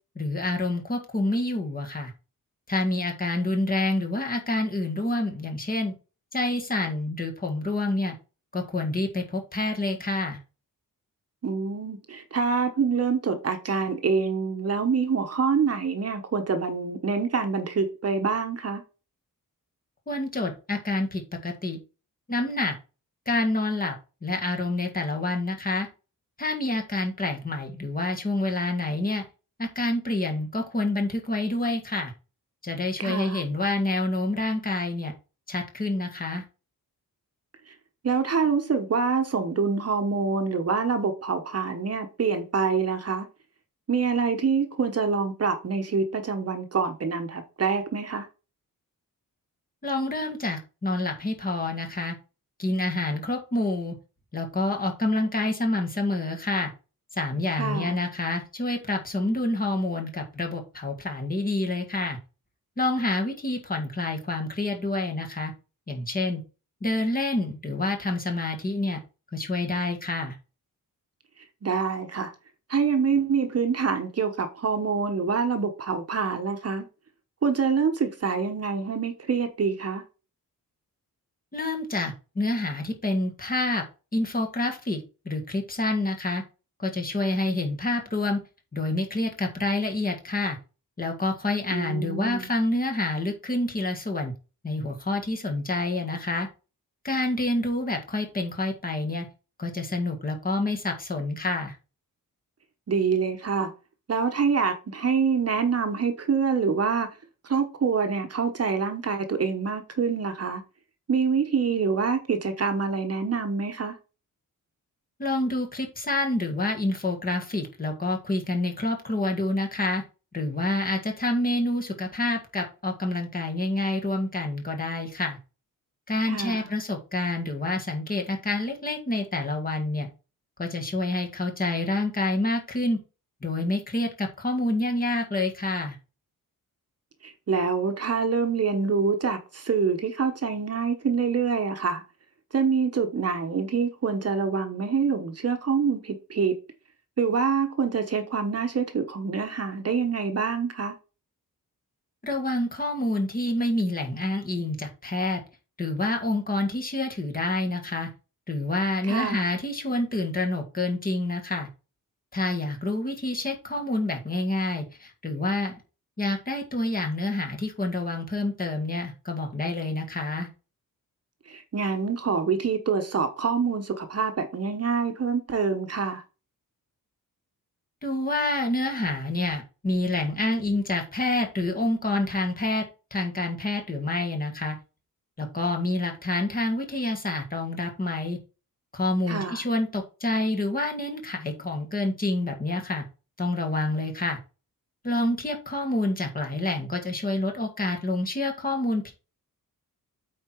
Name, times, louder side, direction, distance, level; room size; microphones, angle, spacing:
voice 1, 0.1-2.1 2.7-5.9 6.3-8.1 8.5-10.4 20.1-21.8 22.3-22.8 23.2-23.9 24.2-25.9 26.4-29.2 29.6-32.1 32.6-35.1 35.5-36.4 49.8-52.2 52.6-53.9 54.3-56.7 57.1-62.2 62.8-65.5 65.9-66.4 66.8-69.0 69.3-70.4 81.5-83.8 84.1-86.4 86.8-88.4 88.7-90.6 91.0-94.3 94.6-96.5 97.0-99.3 99.6-101.8 115.2-120.0 120.3-125.4 126.1-130.1 130.6-133.0 133.4-136.0 152.2-155.4 155.8-158.1 158.5-161.7 162.3-165.8 166.2-170.5 178.0-182.8 183.1-184.7 185.4-188.4 188.9-193.0 193.4-194.4 195.0-199.1, left 2 dB, 25° left, 1.7 m, -27 dB
voice 2, 11.4-18.8 33.0-33.4 38.0-43.3 43.9-48.3 57.6-58.0 71.6-72.3 72.7-76.8 77.4-80.0 91.7-92.5 102.9-103.7 104.1-107.1 107.4-110.6 111.1-114.0 126.3-126.7 137.2-142.0 142.5-146.5 147.2-150.9 159.0-159.4 171.5-176.2 189.3-189.6, right 5 dB, 45° right, 1.1 m, -26 dB
8.4 x 4.4 x 4.6 m
wide cardioid pair, 170°, 35 cm